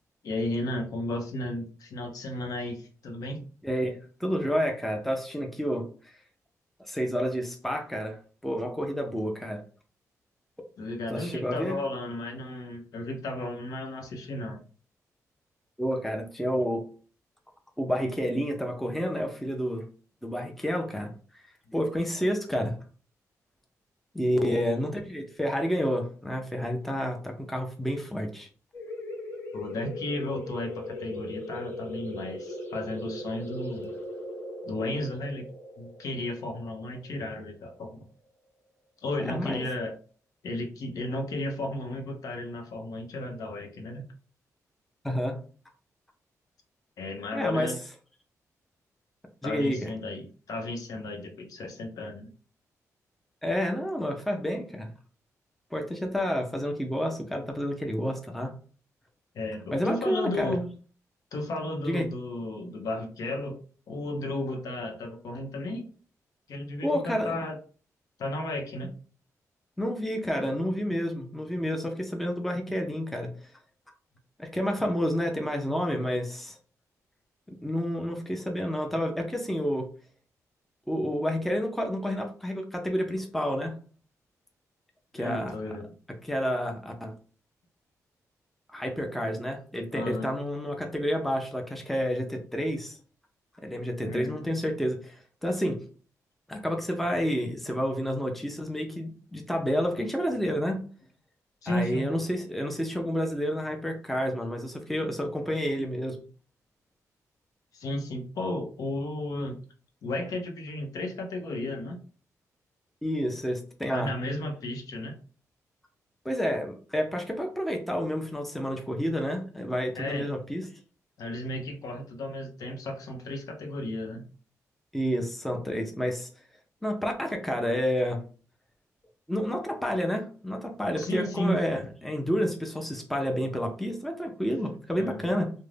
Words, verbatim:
E aí, Renan, como vai o fina- final de semana aí? Tudo bem? E aí, tudo jóia, cara? Tava assistindo aqui o as seis horas de Spa, cara. Pô, uma corrida boa, cara. Tô Tu ligado, eu vi chegou que a tava ver? rolando, mas não. Eu vi que tava rolando, mas eu não assisti, não. Boa, cara. Tinha o, o Barrichellinha, tava correndo, né? O filho do, do Barrichello, cara. Pô, ficou em sexto, cara. E é, Pô, não teve jeito. Ferrari ganhou, né? A Ferrari tá, tá com um carro bem forte. o Deck que voltou aí pra categoria tá, tá bem demais. Fazendo os sonhos do, do Enzo, né? Ele queria Fórmula um e tiraram ele da Fórmula um. Ou ele É, não mas queria. Ele, que- ele não queria Fórmula um e botaram ele na Fórmula um e tiraram da U E C, né? aham. É, mas É, agora mas. tá Diga aí, vencendo cara. aí. Tá vencendo aí depois de sessenta anos, né? É, não, mas faz bem, cara. O importante é tá fazendo o que gosta, o cara tá fazendo o que ele gosta lá. É, Mas é tu falou bacana, cara. do, tu falou Diga do, aí. do, do Barrichello, o Drogo tá, tá correndo também? Ele de vez em Pô, quando cara, tá, tá na U E C, né? não vi, cara, não vi mesmo, não vi mesmo, só fiquei sabendo do Barrichellinho, cara. É que é mais famoso, né? Tem mais nome, mas não, não fiquei sabendo, não. Tava... É porque assim, o, o, o Barrichello não, co- não corre na carrega- categoria principal, né? Que é Não, tô. a, a, que era a Hypercars, né? Ele, tem, ele tá Aham. num- numa categoria abaixo lá, que acho que é G T três, L M G T três, não Hum. tenho certeza. Então, assim, acaba que você vai, você vai ouvindo as notícias meio que de tabela, porque a gente é brasileiro, né? Sim, Aí eu não sim. sei, se- eu não sei se tinha algum brasileiro na Hypercars, mano, mas eu só fiquei, eu só acompanhei ele mesmo. Sim, sim. Pô, o, o U E C é dividido em três categorias, né? Isso, esse tem Mas na a. mesma pista, né? Pois é, é, acho que é pra aproveitar o mesmo final de semana de corrida, né? Aí vai tudo na É, mesma pista. eles meio que correm tudo ao mesmo tempo, só que são três categorias, né? Isso, são três. Mas na prática, cara, é. Não, não atrapalha, né? Não atrapalha, Sim, porque como sim. é, é endurance, o pessoal se espalha bem pela pista, vai tranquilo, fica bem Aham. bacana.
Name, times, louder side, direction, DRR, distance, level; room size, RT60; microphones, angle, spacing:
voice 1, 0.2-3.4 10.8-14.6 24.3-24.8 29.5-33.9 34.6-35.5 35.8-38.1 39.0-39.9 40.4-44.0 47.0-47.8 49.4-52.3 59.3-60.7 61.3-63.6 63.9-65.9 66.5-67.6 68.2-68.9 85.1-85.9 89.9-90.3 94.1-94.5 101.6-102.0 107.7-109.6 110.0-112.0 113.9-115.2 120.0-120.3 121.2-124.2 131.0-131.7 135.0-135.3, left 1 dB, 75° left, 3 dB, 0.7 m, -34 dB
voice 2, 3.6-5.9 6.9-9.6 11.1-11.8 15.8-16.8 17.8-19.8 20.2-21.1 21.7-22.7 24.1-28.5 39.3-39.6 45.0-45.4 47.3-47.7 49.4-49.9 53.4-54.9 55.7-58.5 59.7-60.6 61.9-62.1 66.8-67.4 69.8-73.3 74.4-76.6 77.6-79.9 80.9-83.8 85.1-85.6 86.2-87.1 88.7-93.0 93.6-95.8 96.5-100.8 101.7-106.2 113.0-114.1 116.2-120.6 124.9-126.3 126.8-128.2 129.3-135.5, equal, 5° left, 2 dB, 0.5 m, -29 dB
sound 1, 28.7-38.1, left 1 dB, 35° left, 0.7 m, -39 dB
2.4 x 2.1 x 3.2 m, 0.39 s
cardioid pair, 115°, 6 cm